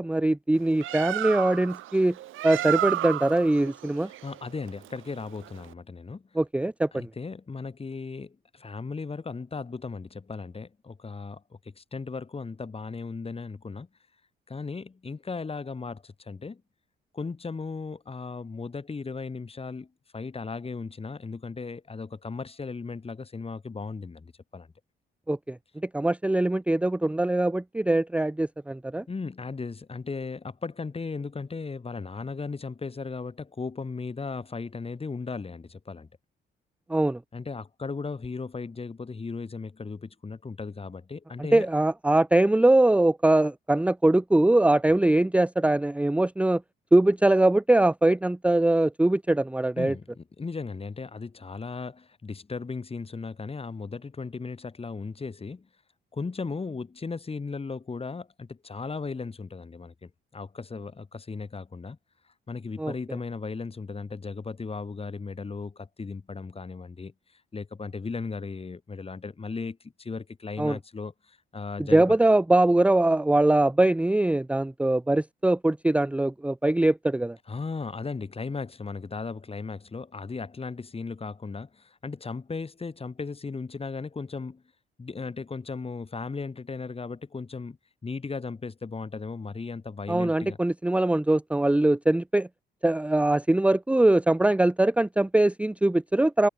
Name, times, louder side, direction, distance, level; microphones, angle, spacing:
voice 1, 0.0-2.2 2.4-4.1 6.4-7.1 25.3-25.6 25.9-29.0 36.9-37.2 41.5-46.6 46.9-49.9 62.8-62.9 70.6-70.8 71.8-77.4 90.1-92.5 92.8-96.5, right 1 dB, 5° right, 0.7 m, -22 dB
Bird, 0.5-5.7, right 14 dB, 85° right, 7.0 m, -33 dB
voice 2, 4.2-6.3 6.9-13.9 14.5-16.6 17.1-24.7 29.1-36.1 37.3-41.7 49.8-55.7 56.1-62.0 62.5-72.2 77.5-84.6 85.0-87.8 88.0-90.6, left 4 dB, 30° left, 4.6 m, -36 dB
cardioid pair, 90°, 20 cm